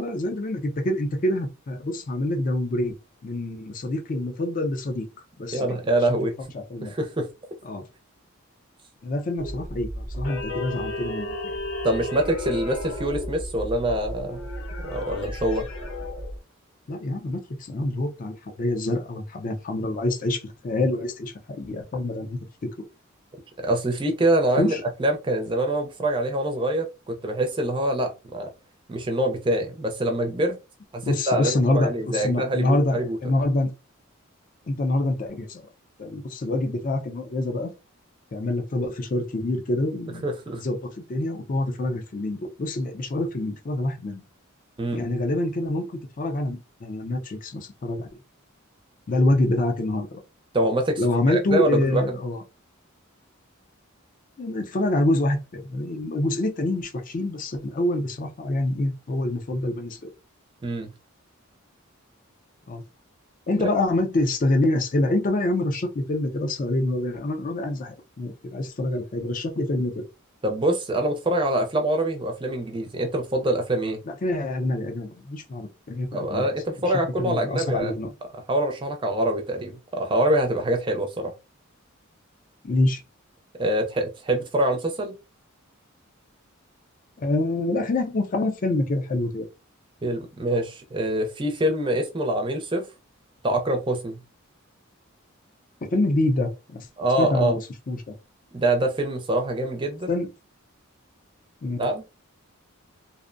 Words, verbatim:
لا زعلت منك انت كده، انت كده هت- بص هعمل لك داون جريد من صديقي المفضل لصديق بس يا له- كده يا عشان ما لهوي. تفكرش على الفيلم ده. اه لا فيلم بصراحه ايه بصراحه انت كده زعلتني منك يعني. طب مش ماتريكس اللي مثل فيه ويل سميث ولا انا، ولا مش هو؟ لا يا عم ماتريكس اه اللي هو بتاع الحبايه الزرقاء والحبايه الحمراء، اللي عايز تعيش في الخيال وعايز تعيش في الحقيقه، فيلم ده انت تفتكره؟ اصل في كده نوعية من شفتوش؟ الافلام كانت زمان وانا بتفرج عليها وانا صغير كنت بحس اللي هو لا ما مش النوع بتاعي، بس لما كبرت حسيت بص لا بص لازم اتفرج النهارده، عليه زي بص اجزاء النا- هاري بو- هاري النهارده بوتر. النهارده انت النهارده انت اجازه بقى. بص الواجب بتاعك ان هو اجازه بقى، تعمل لك طبق فشار كبير كده و- وتظبط الدنيا وتقعد تتفرج على الفيلمين دول. بص مش هقول لك فيلمين، تتفرج على واحد منهم. امم. يعني غالبا كده ممكن تتفرج على ماتريكس مثلا، تتفرج عليه. ده الواجب بتاعك النهارده بقى. طب هو ماتريكس لو فيه اجزاء عملته ولا جزء اه واحد؟ آه، اتفرج على جزء واحد تاني. الجزئين التانيين مش وحشين بس الاول بصراحه يعني ايه هو المفضل بالنسبه لي. امم. اه انت بقى عملت تستغلين اسئله. انت بقى يا عم رشح لي فيلم كده اسهر عليه النهارده، انا الراجل عايز زهقان كده، عايز اتفرج على حاجه، رشح لي فيلم كده. طب بص انا بتفرج على افلام عربي وافلام انجليزي، انت بتفضل افلام ايه؟ لا كده اجنبي، اجنبي مش معروف، خلينا في طب اجنبي أنا... انت احسن. بتتفرج رشح على لي كله على فيلم اجنبي اسهر عليه يعني. النهارده. احاول ارشح لك على عربي تقريبا، عربي هتبقى حاجات حلوه الصراحه. ماشي. أه... تح... تحب تتفرج على مسلسل؟ آه لا خلينا في خلينا في فيلم كده حلو كده. فيلم ماشي. أه... في فيلم اسمه العميل صفر بتاع اكرم حسني. فيلم جديد ده أنا سمعت اه عنه اه. بس مشفتوش ده. ده ده فيلم صراحه جامد جدا. استنى. مم. نعم.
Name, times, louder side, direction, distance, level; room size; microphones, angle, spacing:
voice 1, 0.0-3.0 3.2-5.1 5.4-5.7 6.1-6.2 6.5-6.9 7.6-7.8 9.0-11.6 16.9-22.7 24.6-24.8 31.0-33.7 34.7-35.6 36.0-37.7 38.3-40.2 40.6-40.8 41.1-44.2 44.9-48.1 49.1-50.2 51.0-52.4 54.4-60.1 62.7-62.8 63.5-70.1 74.1-76.5 77.2-78.1 82.6-83.0 87.2-89.5 95.9-96.9 97.2-98.1 100.1-100.3 101.6-101.8, left 1 dB, 40° left, 0.5 m, -26 dB
voice 2, 5.5-6.4 6.8-7.3 11.8-14.5 14.8-15.7 23.6-24.7 25.0-28.5 28.9-30.6 30.9-33.2 40.2-40.6 44.8-45.0 50.5-51.0 51.3-52.2 60.6-60.9 63.6-63.7 70.4-74.0 76.1-77.9 78.5-81.3 83.6-85.2 90.0-92.9 93.4-94.2 97.0-97.6 98.5-100.1 101.8-102.0, right 1 dB, 25° right, 0.4 m, -25 dB
sound 1, 9.4-16.4, left 1 dB, 75° left, 0.7 m, -33 dB
2.5 x 2.0 x 2.5 m
head